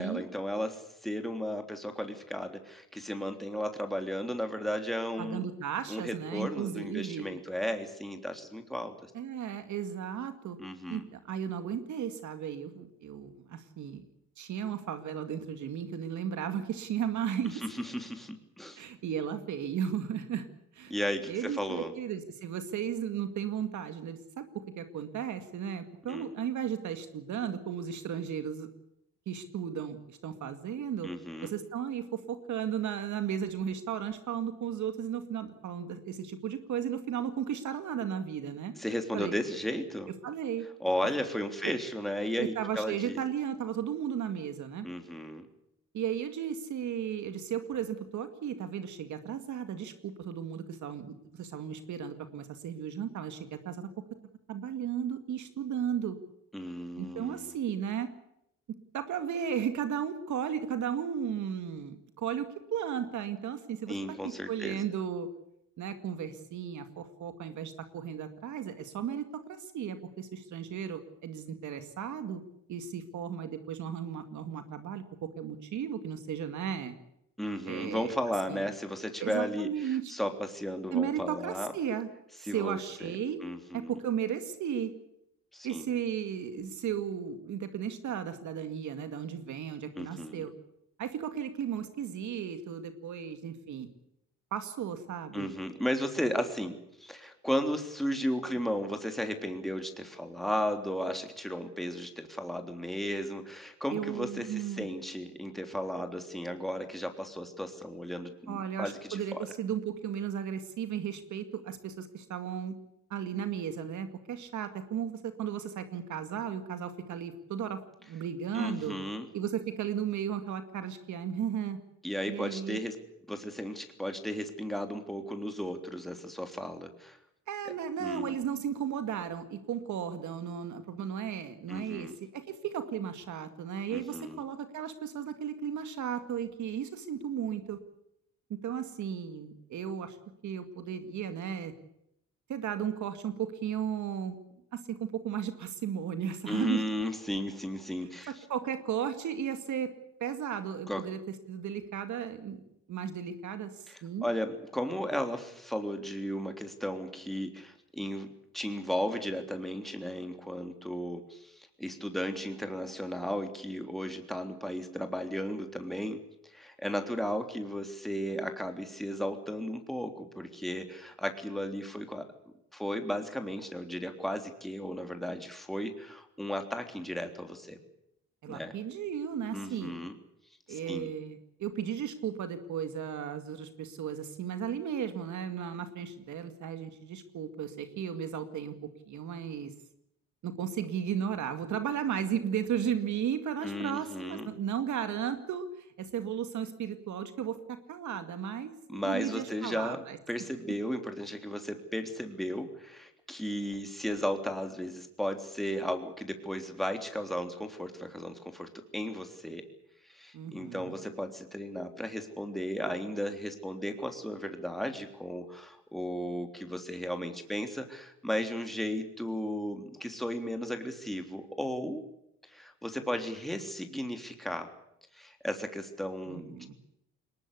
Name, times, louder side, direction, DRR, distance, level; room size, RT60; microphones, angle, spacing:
voice 1, 0.0-5.5 5.9-9.1 10.6-11.0 17.6-18.8 20.9-21.9 26.1-26.3 31.0-31.5 38.8-40.1 40.8-43.2 44.8-45.5 56.5-57.6 63.9-64.8 77.4-81.7 82.5-82.8 83.0-83.1 83.4-83.9 85.5-85.8 90.0-90.4 95.3-109.4 118.5-119.3 122.0-123.0 123.3-127.2 128.0-128.3 131.7-132.1 133.9-134.4 146.4-148.3 150.9-151.0 153.9-166.2 166.5-172.2 172.7-177.8 178.5-178.7 179.5-180.1 180.7-181.1 193.6-194.5 198.9-200.0 200.3-209.7 210.1-222.0 222.4-224.7 225.1-226.7, equal, ahead, 5 dB, 3.4 m, -35 dB
voice 2, 5.2-7.2 9.1-10.6 10.9-14.0 14.4-17.6 18.8-20.5 20.7-20.9 21.3-28.7 29.3-31.1 31.4-38.7 39.1-39.4 40.2-40.7 41.6-41.7 42.4-44.9 45.9-53.9 54.5-56.2 57.0-58.1 58.9-65.3 65.8-72.4 72.7-76.9 77.7-78.2 78.5-78.6 79.2-80.1 80.9-82.1 82.4-83.4 83.7-84.9 85.6-90.5 91.0-93.9 94.5-95.5 103.9-104.9 108.5-112.7 113.1-117.8 118.1-119.0 119.3-121.8 122.3-122.8 127.5-137.8 138.5-140.2 140.4-141.7 142.5-144.4 144.7-146.8 148.3-149.9 150.2-151.2 151.5-152.6 152.9-154.3 178.4-179.9 180.7-188.7 189.1-189.7 190.4-200.2 210.3-210.9 226.3-226.7, right 8 dB, 70° right, 9 dB, 2.2 m, -35 dB
21.5 x 20.0 x 8.4 m, 0.78 s
cardioid pair, 90°, 30 cm